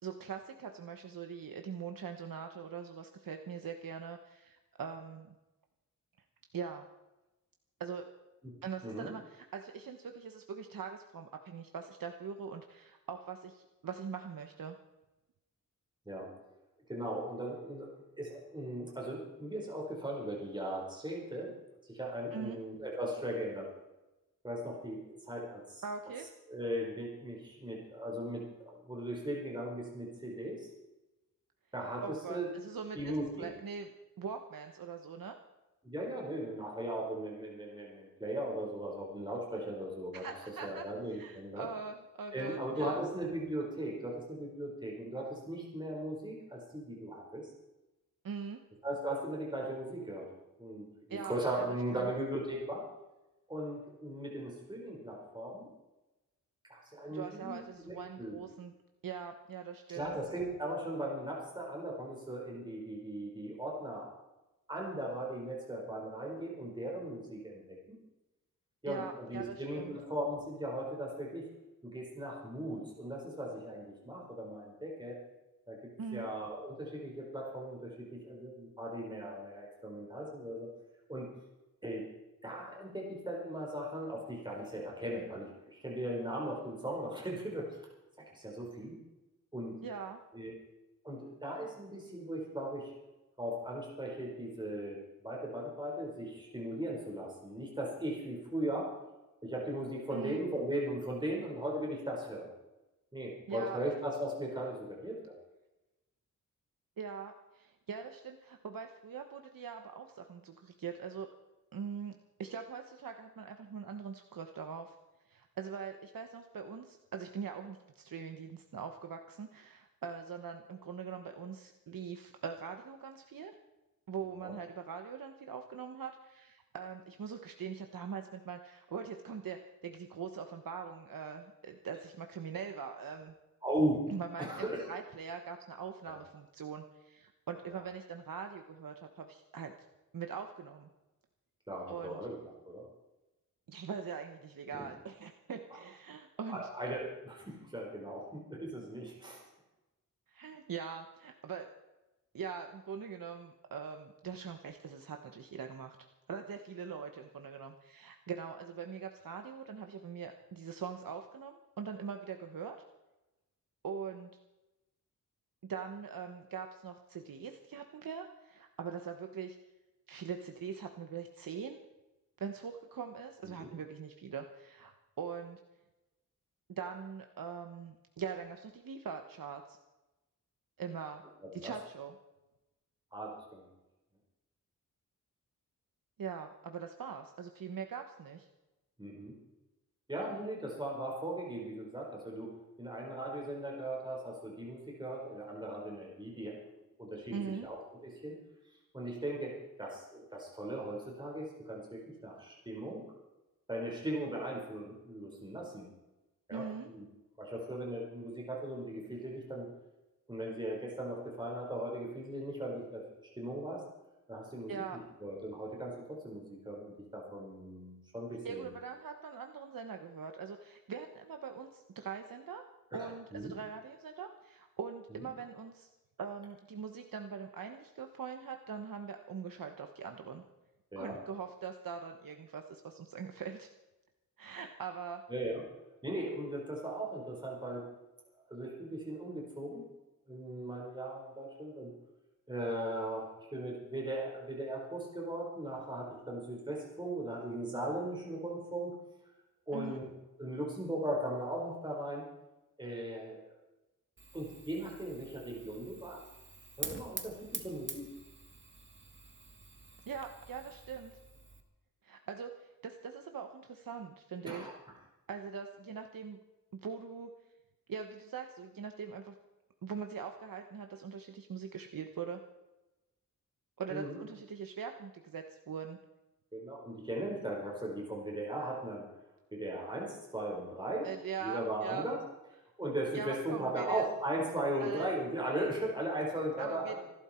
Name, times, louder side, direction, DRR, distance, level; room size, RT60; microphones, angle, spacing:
voice 1, 0.0-5.3 6.5-6.9 7.8-8.1 8.6-14.8 22.3-22.6 25.8-26.3 32.0-33.9 34.2-35.4 40.1-40.9 41.1-43.0 48.2-48.6 51.1-52.1 57.1-58.7 59.0-60.2 68.9-70.0 76.0-76.3 89.8-90.2 100.1-100.4 103.5-103.8 107.0-111.3 111.7-114.9 115.3-123.5 124.1-133.3 134.1-139.7 140.1-140.9 141.9-142.2 143.7-146.7 150.3-151.7 152.3-156.0 156.3-162.8 163.8-164.3 165.6-169.6 170.1-171.8 172.4-175.6 176.7-179.8 180.8-181.2 181.5-182.1 186.2-188.5 197.3-197.7 206.5-206.9 214.7-215.0 218.3-222.6 222.9-225.9 226.2-230.4 231.0-233.7 234.4-235.2 249.7-250.0 260.1-261.1 262.0-264.7 265.3-266.4 266.7-267.3 267.9-269.3 269.8-272.4 273.8-276.0 281.0-282.1 283.1-284.1 284.8-285.1 286.6-287.0, right 6 dB, 75° right, 5 dB, 1.1 m, -42 dB
voice 2, 16.9-21.5 21.9-23.7 24.4-25.8 26.5-30.7 31.7-32.5 32.9-33.5 35.8-40.3 40.6-41.7 42.3-47.5 48.8-50.3 50.6-52.9 53.5-55.7 56.6-58.4 59.9-64.1 64.7-68.0 68.8-71.5 71.8-75.2 75.7-80.7 81.1-81.3 81.8-82.0 82.4-87.8 88.3-89.0 89.5-89.8 90.3-90.5 91.0-92.9 93.4-95.0 95.2-99.0 99.4-102.5 103.1-105.3 124.4-124.6 133.6-134.0 134.4-134.9 136.1-136.2 141.7-142.4 142.6-142.9 144.7-144.9 145.7-145.8 146.5-149.4 173.4-173.7 181.4-181.7 183.1-183.6 189.0-189.3 190.1-192.5 192.8-196.6 197.0-198.4 198.9-203.0 203.7-205.9 206.5-207.1 207.4-209.7 210.3-213.0 213.4-213.8 214.3-218.7 222.9-223.5 225.1-225.2 230.9-231.2 235.3-235.6 236.0-237.9 238.5-239.8 240.3-241.9 242.5-248.9 249.7-250.1 250.4-252.2 252.8-253.4 254.3-256.2 256.8-258.1 264.4-264.7 273.9-274.2 276.5-279.1 279.5-281.1 281.4-282.2 282.8-287.0, right 1 dB, 15° right, -2 dB, 4.6 m, -38 dB
Fire, 254.2-261.6, right 4 dB, 35° right, 1.8 m, -47 dB
26.0 x 12.0 x 4.4 m, 1.0 s
wide cardioid pair, 140°, 34 cm